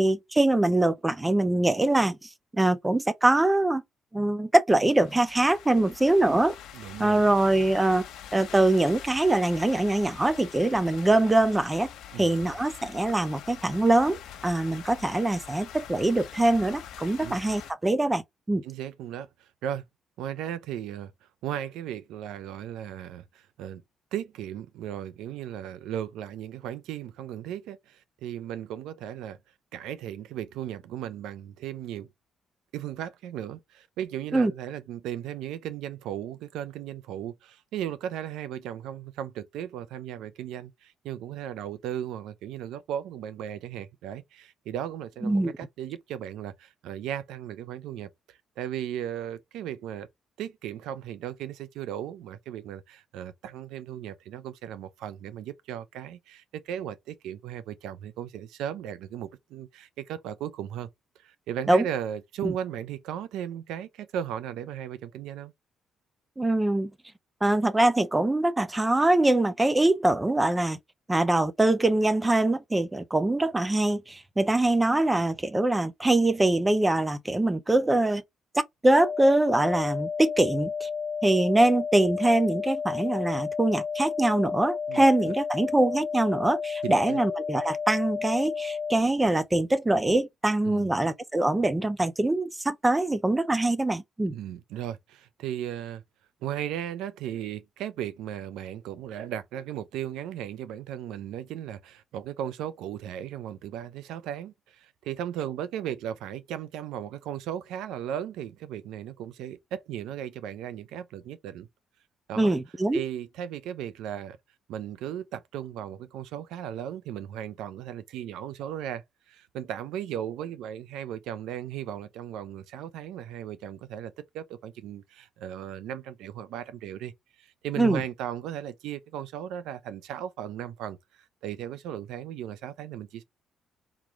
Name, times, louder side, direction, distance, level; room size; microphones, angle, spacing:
voice 1, 0.0-3.8 4.1-6.6 7.0-8.1 8.3-11.9 12.2-18.2 18.5-18.6 34.3-34.5 45.2-45.5 61.7-61.8 66.4-66.9 67.4-70.8 71.1-78.2 78.8-80.9 81.2-94.3 112.4-113.0 127.8-128.0, right 2 dB, 15° right, 0.6 m, -23 dB
Medium heavy rain, 4.8-17.7, left 9 dB, 85° left, 1.1 m, -44 dB
voice 2, 6.7-7.2 12.1-12.5 17.2-17.4 18.6-19.8 20.2-21.1 21.4-23.8 24.1-29.4 29.7-32.1 32.7-50.1 50.4-60.9 61.2-65.5 84.9-85.0 86.8-87.2 90.6-90.9 94.3-96.0 96.4-111.7 112.3-112.5 112.9-114.4 114.7-127.1 127.4-131.0 131.4-133.2, right 10 dB, 90° right, 0.6 m, -36 dB
sound 1, 79.0-89.0, left 6 dB, 60° left, 1.3 m, -32 dB
3.6 x 3.2 x 4.5 m
cardioid pair, 90°, 0 cm